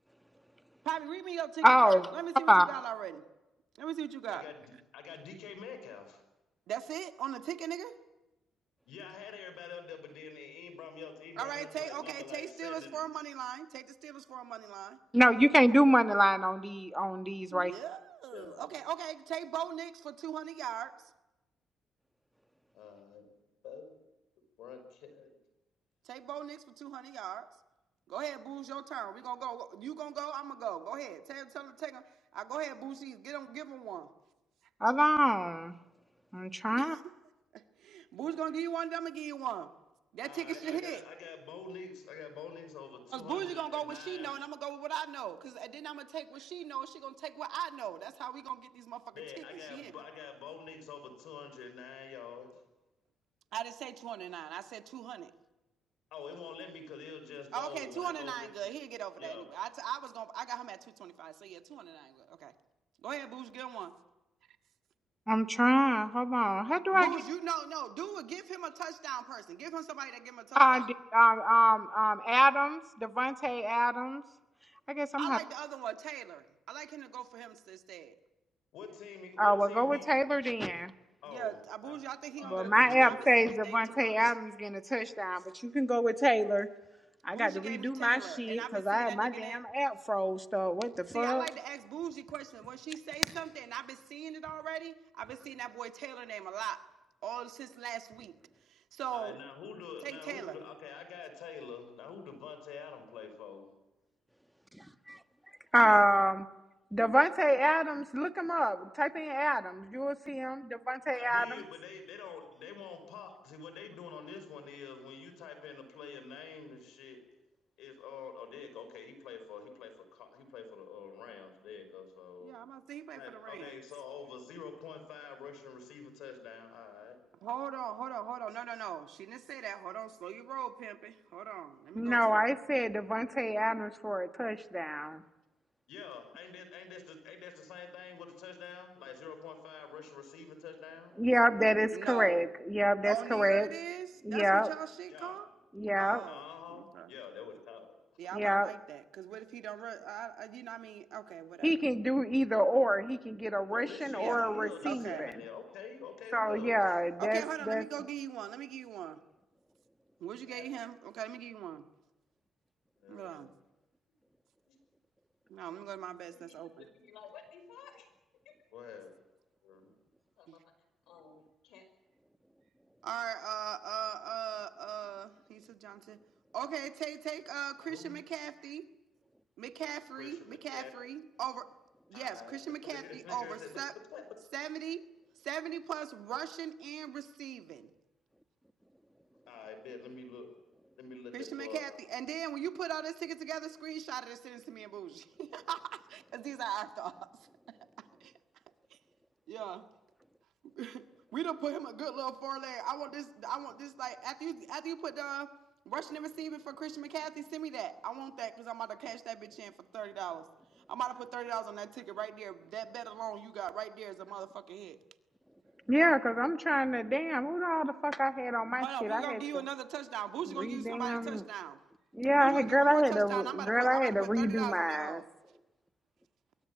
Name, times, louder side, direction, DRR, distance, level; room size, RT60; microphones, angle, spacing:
voice 1, 0.8-3.2 3.8-4.4 6.7-7.9 11.4-15.0 17.5-20.9 26.0-27.5 28.1-34.1 36.7-37.0 37.5-39.7 40.1-41.0 43.1-50.0 53.5-55.3 57.5-62.5 63.0-63.9 66.9-70.9 75.2-78.1 81.3-84.2 87.3-89.6 91.1-96.8 97.2-98.3 98.7-99.4 100.0-100.6 122.4-123.8 127.4-132.5 141.9-142.5 143.0-145.5 146.0-147.1 148.2-151.9 154.1-154.4 154.9-155.3 157.2-159.2 160.2-161.9 163.1-163.5 165.5-166.9 170.5-170.6 173.0-176.2 176.5-178.9 179.6-181.7 182.1-183.9 184.5-185.0 185.4-187.9 191.3-197.2 197.7-198.3 198.9-199.0 199.5-199.9 200.8-201.1 201.3-205.5 205.9-210.5 210.9-215.0 218.8-221.8 222.3-225.2, right 10 dB, 80° right, 8 dB, 1.7 m, -40 dB
voice 2, 1.6-2.1 2.5-2.7 15.1-17.7 34.8-35.7 36.3-37.0 65.3-67.1 70.5-74.2 74.9-75.4 79.4-80.9 82.4-86.7 87.2-91.5 104.8-105.2 105.7-106.5 106.9-111.5 132.0-135.2 141.2-143.7 144.2-144.7 145.7-146.2 148.3-148.7 151.6-155.3 156.3-157.8 215.9-219.4 220.6-221.4 222.1-225.2, equal, 5° right, 9 dB, 1.7 m, -28 dB
voice 3, 4.3-6.2 8.9-12.9 18.3-18.7 22.7-23.3 23.6-24.0 24.6-25.4 40.2-44.3 49.1-52.6 56.1-58.7 59.2-59.5 78.7-80.1 81.2-81.6 81.8-82.0 82.4-83.2 99.1-103.7 111.1-117.2 117.8-122.5 123.2-127.2 135.9-141.1 145.1-145.4 146.2-147.9 153.7-156.8 157.1-157.3 160.5-160.7 163.0-163.5 164.7-164.8 166.3-168.1 168.5-169.1 169.6-169.9 170.4-170.6 171.1-171.8 177.8-178.2 180.2-180.9 182.1-183.8 184.1-184.2 189.5-190.5 191.0-192.0, left 6 dB, 90° left, 10 dB, 5.7 m, -47 dB
24.5 x 22.5 x 8.9 m, 0.99 s
cardioid pair, 90°, 0 cm